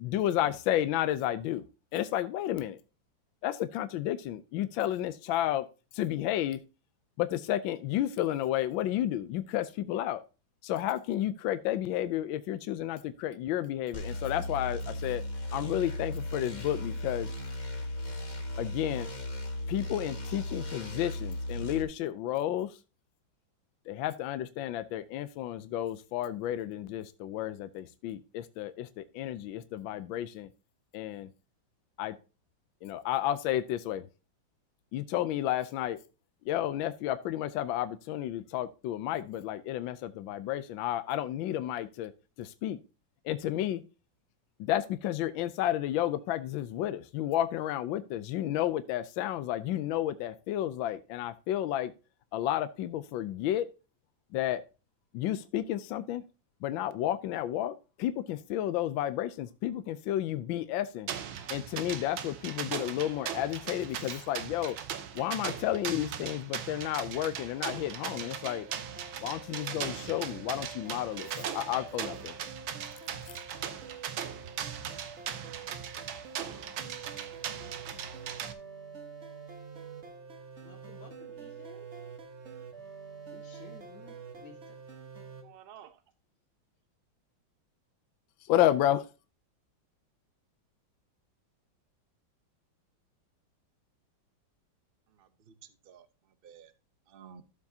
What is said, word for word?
do as I say, not as I do. And it's like, wait a minute, that's a contradiction. You telling this child to behave, but the second you feel in a way, what do you do? You cuss people out. So how can you correct their behavior if you're choosing not to correct your behavior? And so that's why I, I said, I'm really thankful for this book, because again, people in teaching positions and leadership roles, they have to understand that their influence goes far greater than just the words that they speak. It's the it's the energy, it's the vibration. And I, you know, I, I'll say it this way. You told me last night, yo, nephew, I pretty much have an opportunity to talk through a mic, but like it'll mess up the vibration. I, I don't need a mic to, to speak. And to me, that's because you're inside of the yoga practices with us. You walking around with us. You know what that sounds like. You know what that feels like. And I feel like a lot of people forget that you speaking something, but not walking that walk, people can feel those vibrations. People can feel you BSing. And to me, that's where people get a little more agitated, because it's like, yo, why am I telling you these things, but they're not working, they're not hitting home? And it's like, why don't you just go and show me? Why don't you model it? So I, I'll close out there. What up, bro? My Bluetooth off, my bad. Um,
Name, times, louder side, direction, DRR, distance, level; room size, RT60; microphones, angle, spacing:
voice 1, 0.0-1.6 1.9-2.8 3.4-5.7 5.9-6.6 7.2-10.2 10.6-15.2 15.5-17.3 18.6-19.1 19.7-22.8 23.9-30.5 30.9-31.3 32.0-32.1 32.8-34.1 34.9-36.0 36.5-42.1 42.4-42.8 43.2-43.8 44.6-51.9 52.3-53.7 54.3-54.6 55.1-56.2 56.6-61.1 61.5-64.8 65.1-68.7 69.2-72.3 88.4-89.1, left 12 dB, 80° left, 11 dB, 1.3 m, -31 dB
sound 1, 13.9-21.8, left 1 dB, 25° left, 1.2 m, -36 dB
sound 2, 61.1-78.5, right 9 dB, 80° right, 1.7 m, -39 dB
sound 3, 68.2-85.4, right 5 dB, 40° right, 1.3 m, -47 dB
voice 2, 80.6-81.9 83.3-84.8, left 4 dB, 60° left, -4 dB, 2.7 m, -54 dB
voice 3, 85.4-86.0 95.1-96.1 96.4-96.7 97.1-97.4, right 8 dB, 55° right, 11 dB, 0.6 m, -52 dB
13.0 x 7.1 x 2.8 m, 0.31 s
omnidirectional pair, 2.1 m